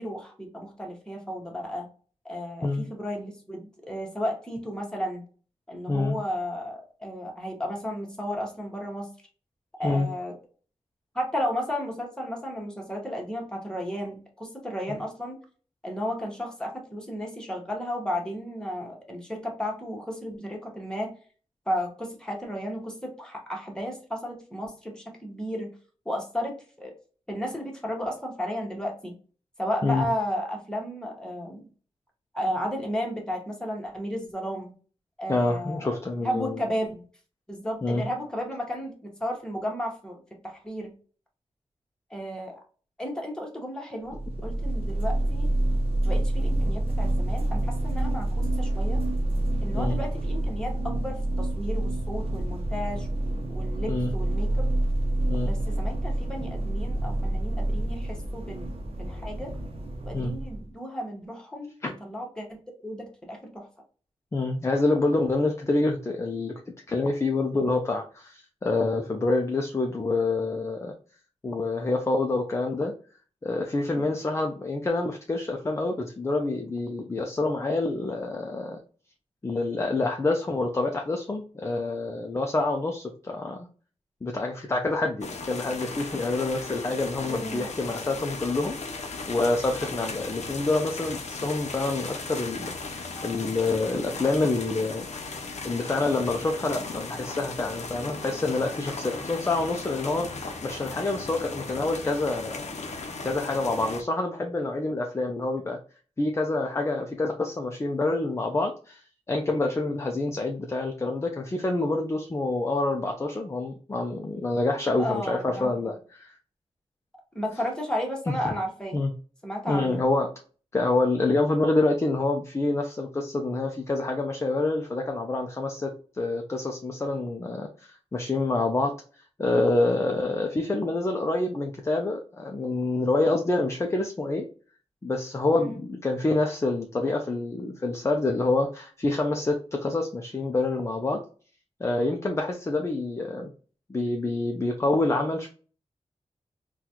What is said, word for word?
يروح بيبقى مختلف، هي فوضى بقى. آه، في مم. فبراير الاسود، آه، سواء تيتو مثلا ان هو مم. آه، هيبقى مثلا متصور اصلا بره مصر. مم. آه، حتى لو مثلا مسلسل مثلا من المسلسلات القديمه بتاعت الريان، قصه الريان اصلا ان هو كان شخص اخد فلوس الناس يشغلها، وبعدين آه، الشركه بتاعته خسرت بطريقه ما. فقصه حياه الريان وقصه ح- احداث حصلت في مصر بشكل كبير، واثرت في, في الناس اللي بيتفرجوا اصلا فعليا دلوقتي، سواء بقى مم. افلام آه، آه، عادل امام بتاعت مثلا امير الظلام، اه آه، شفت الارهاب النظام. والكباب. بالظبط، مم. الارهاب والكباب لما كان متصور في المجمع في, في التحرير. آه، انت انت قلت جمله حلوه، قلت ان دلوقتي ما بقتش فيه الامكانيات بتاعت زمان. انا حاسه انها معكوسه شويه، ان هو مم. دلوقتي في امكانيات اكبر في التصوير والصوت والمونتاج واللبس مم. والميك اب. مم. بس زمان كان في بني ادمين او فنانين قادرين يحسوا بال- بالحاجه، وقادرين مم. يدوها من روحهم، فيطلعوا بجد برودكت في الاخر تحفه. مم. عايز اقول لك برضه من ضمن الكتاب اللي كنت اللي كنت بتتكلمي فيه برضه اللي هو بتاع آه، فبراير الاسود و... وهي فوضى والكلام ده. آه، في فيلمين الصراحه يمكن انا ما بفتكرش افلام قوي، بس دول بي... بي... بيأثروا معايا ل... ل... لاحداثهم ولطبيعه احداثهم. آه، اللي هو ساعه ونص بتاع بتاع بتاع كذا حد يعني كذا حد فيه يعملوا نفس الحاجه، ان هم امم بيحكي مأساتهم كلهم. وصرخة نملة الاثنين دول مثلا بحسهم فعلا من اكثر ال... ال... الافلام اللي اللي فعلا لما بشوفها لا بحسها فعلا فاهمة، بحس ان لا في شخصية خصوصا ساعة ونص، لان هو مش عشان حاجة بس هو ك- متناول كذا كذا حاجة مع بعض. بصراحة انا بحب النوعية دي من الافلام، ان هو بيبقى في كذا حاجة في كذا قصة ماشيين بارل مع بعض. ايا كان بقى الفيلم ده حزين سعيد بتاع الكلام ده. كان في فيلم برضه اسمه ار اربعتاشر، هو ما, ما نجحش قوي فمش اه عارف عارفه ده ولا لا. ما اتفرجتش عليه، بس انا انا عارفاه، مم. سمعت مم. عنه. هو ك- هو اللي جاب في دماغي دلوقتي ان هو في نفس القصه، ان هي في كذا حاجه ماشيه بارل، فده كان عباره عن خمس ست آه، قصص مثلا آه، ماشيين مع بعض. آه، في فيلم نزل قريب من كتابه آه، من روايه قصدي، انا مش فاكر اسمه ايه، بس هو امم كان في نفس الطريقه في ال- في السرد، اللي هو في خمس ست قصص ماشيين بارل مع بعض. آه، يمكن بحس ده بي بي بي بيقوي العمل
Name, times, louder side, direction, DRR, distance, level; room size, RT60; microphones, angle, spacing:
voice 1, 0.0-1.9 2.2-5.2 5.7-9.1 9.8-10.3 11.1-15.4 15.8-21.1 21.7-25.7 26.0-26.9 27.3-29.1 29.6-31.7 32.3-34.7 35.2-36.0 36.2-37.0 37.5-40.9 42.1-42.6 43.0-45.5 46.0-49.0 49.6-54.7 55.4-59.5 60.0-63.7 73.9-74.1 87.2-87.7 115.0-115.7 117.3-119.0 119.4-120.0 135.5-135.8, equal, 5° left, 0 dB, 1.1 m, -33 dB
voice 2, 35.3-36.6 37.8-38.0 49.7-50.0 53.9-54.1 55.3-55.5 60.1-60.3 64.3-66.6 66.9-70.9 71.4-72.9 73.4-78.8 79.4-83.7 84.2-95.1 95.6-102.8 103.2-105.8 106.2-109.0 109.3-116.3 118.3-118.5 118.9-119.1 119.7-120.3 120.7-134.5 135.0-141.2 141.8-143.5 143.9-145.5, left 2 dB, 25° left, 2 dB, 0.5 m, -27 dB
sound 1, 44.1-60.7, right 1 dB, 55° right, 0.8 m, -27 dB
sound 2, 85.2-104.0, left 3 dB, 85° left, 0.6 m, -37 dB
3.9 x 2.3 x 2.8 m, 0.39 s
wide cardioid pair, 110°, 11 cm